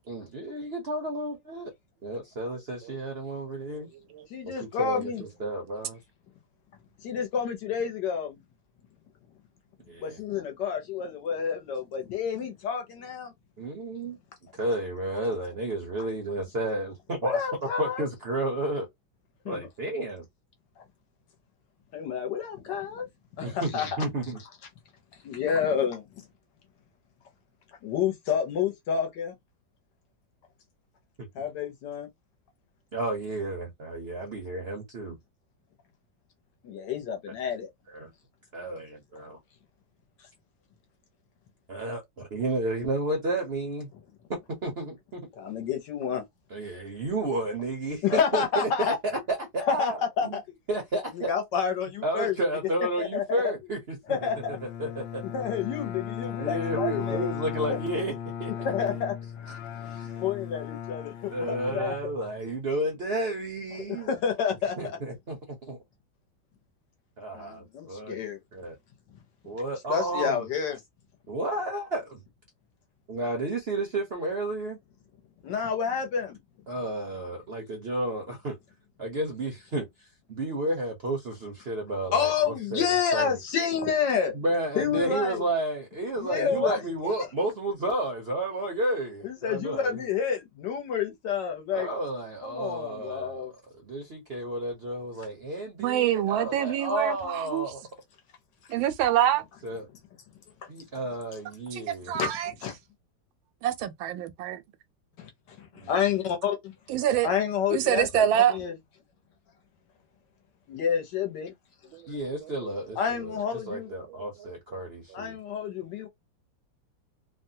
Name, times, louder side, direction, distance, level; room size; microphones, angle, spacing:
voice 1, 0.1-1.7 2.0-3.9 4.5-6.0 9.9-10.2 13.6-14.2 14.5-17.4 17.8-18.9 19.5-20.2 23.4-24.4 31.2-31.3 32.9-35.2 37.9-38.1 38.5-39.4 41.7-42.0 42.3-43.9 44.3-45.3 46.5-50.4 50.7-55.2 56.4-58.5 58.9-59.0 59.9-60.2 61.3-64.1 64.8-65.8 67.2-68.2 68.5-68.8 69.4-70.4 71.3-72.2 73.1-74.8 76.7-78.6 79.0-79.9 80.3-82.9 83.1-83.4 84.3-90.0 91.7-93.5 93.8-97.8 99.6-99.9 100.7-102.1 105.7-105.9 112.1-115.4, right 1 dB, 50° right, 0.7 m, -32 dB
voice 2, 4.3-5.2 7.0-8.4 10.0-13.3 17.2-18.1 19.4-19.7 20.8-20.9 21.9-23.1 23.4-24.0 25.2-26.2 27.8-29.3 31.3-32.1 36.6-37.7 45.4-46.2 48.0-49.0 49.6-50.5 51.1-52.4 53.0-53.4 54.1-54.6 55.2-57.3 57.7-57.8 58.6-59.2 60.2-61.9 63.9-64.8 67.3-68.4 69.9-70.8 75.4-76.4 82.1-84.3 84.7-85.4 86.2-86.8 89.2-91.9 92.4-93.5 102.2-102.7 105.2-106.7 107.2-108.7 110.7-111.5 113.0-113.9 115.1-116.1, left 7 dB, 65° left, 1.4 m, -29 dB
Bowed string instrument, 54.1-62.5, left 8 dB, 80° left, 1.3 m, -37 dB
voice 3, 95.8-97.7 98.7-99.4 101.7-102.5 103.6-104.6 106.9-107.3 107.7-108.6 114.1-114.6 115.1-115.2, right 11 dB, 85° right, 1.4 m, -26 dB
3.3 x 2.2 x 2.7 m
omnidirectional pair, 2.1 m